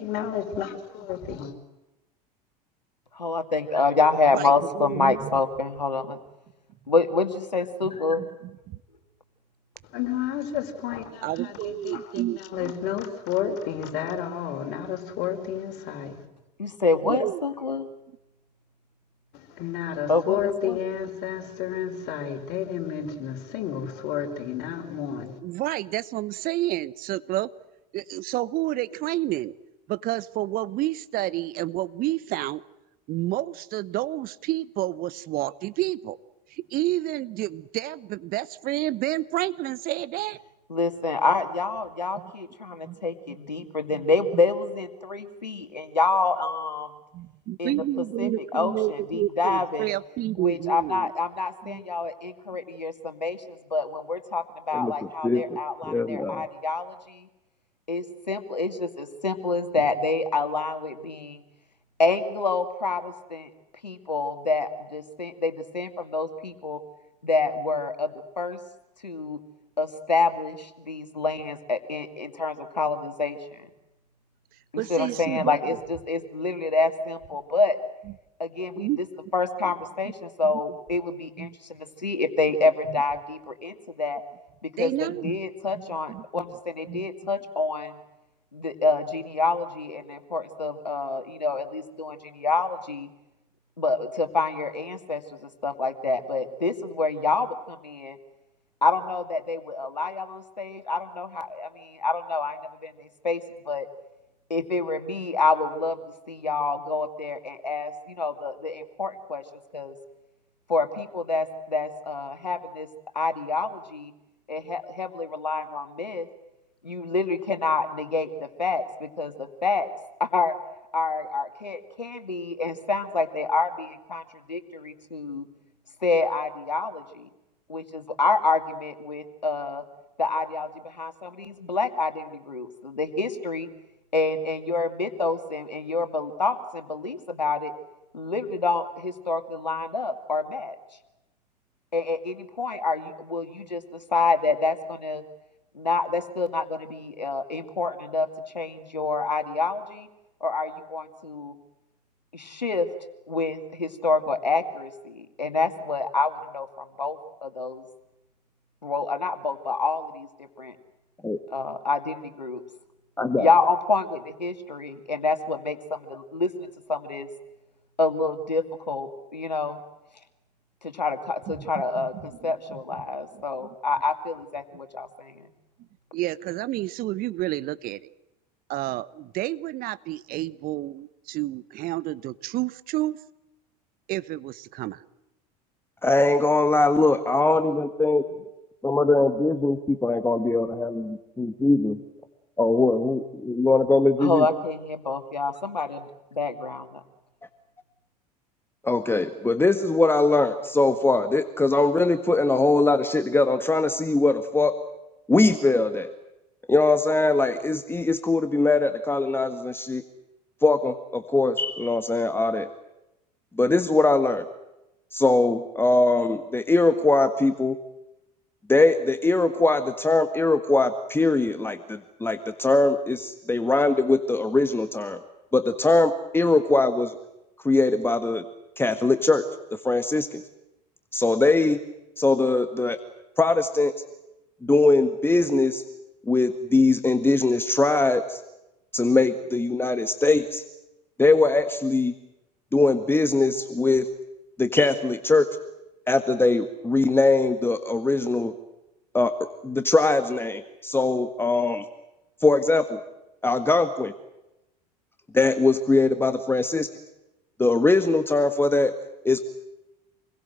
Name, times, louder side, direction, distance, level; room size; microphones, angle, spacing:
voice 1, 0.0-1.5 9.9-12.0 12.3-16.3 19.3-25.4, left 10 dB, 50° left, 5.0 m, -31 dB
voice 2, 3.2-6.2 6.9-8.3 16.6-17.9 20.1-20.4 20.6-20.8 40.7-46.9 47.6-49.9 50.4-57.3 57.9-61.4 62.0-63.5 63.8-66.8 67.2-68.6 69.0-69.4 69.8-73.7 74.7-77.8 78.4-78.9 79.3-84.2 84.6-87.9 88.5-93.1 93.8-98.2 98.8-103.9 104.5-106.0 106.3-109.4 109.7-110.0 110.7-112.9 113.1-114.1 114.5-116.3 116.8-119.9 120.2-120.5 120.9-124.2 124.5-125.5 126.0-127.3 127.7-129.8 130.2-133.7 134.1-137.7 138.1-140.8 141.9-145.2 145.7-148.3 148.5-150.1 150.4-151.5 152.3-152.9 153.3-157.8 158.8-160.8 161.5-162.6 163.4-167.3 168.0-169.8 170.8-175.5 194.2-196.1 196.4-196.8, left 3 dB, 90° left, 2.3 m, -27 dB
voice 3, 4.3-5.4 7.8-7.9 8.4-8.8 11.2-12.7 13.4-13.6 17.1-17.4 25.4-27.5 27.9-29.5 29.9-32.6 33.1-36.2 36.5-40.4 42.8-43.0 43.3-43.4 43.6-44.0 44.3-44.4 47.1-51.1 51.6-51.8 74.8-75.6 78.7-79.0 80.4-80.5 81.4-81.5 82.9-83.0 84.8-85.4 85.7-85.8 86.1-86.2 86.9-87.1 171.6-171.7 172.7-172.8 173.6-173.7 176.1-178.1 178.7-183.2 184.1-185.0, right 16 dB, 45° right, 1.0 m, -29 dB
voice 4, 54.7-55.4 55.9-56.5 161.2-161.4 163.2-163.5 186.0-188.2 188.8-189.8 190.0-192.0 192.6-194.5 198.8-204.7 205.3-206.1 206.7-210.0 210.6-212.7 213.6-214.5 215.1-217.8 218.7-225.2 225.5-227.2 227.6-228.5 228.8-229.4 229.8-230.4 231.1-231.8 232.2-233.0 233.4-233.9 234.6-235.8 236.3-238.4 238.9-240.6 241.2-242.1 242.7-244.1 244.6-245.5 246.1-248.5 249.1-251.9 252.4-253.0 253.4-254.1 255.3-256.9 257.6-258.9 259.3-259.4, left 3 dB, 10° left, 1.7 m, -21 dB
28.0 x 22.0 x 7.9 m
figure-of-eight pair, 80°, 21 cm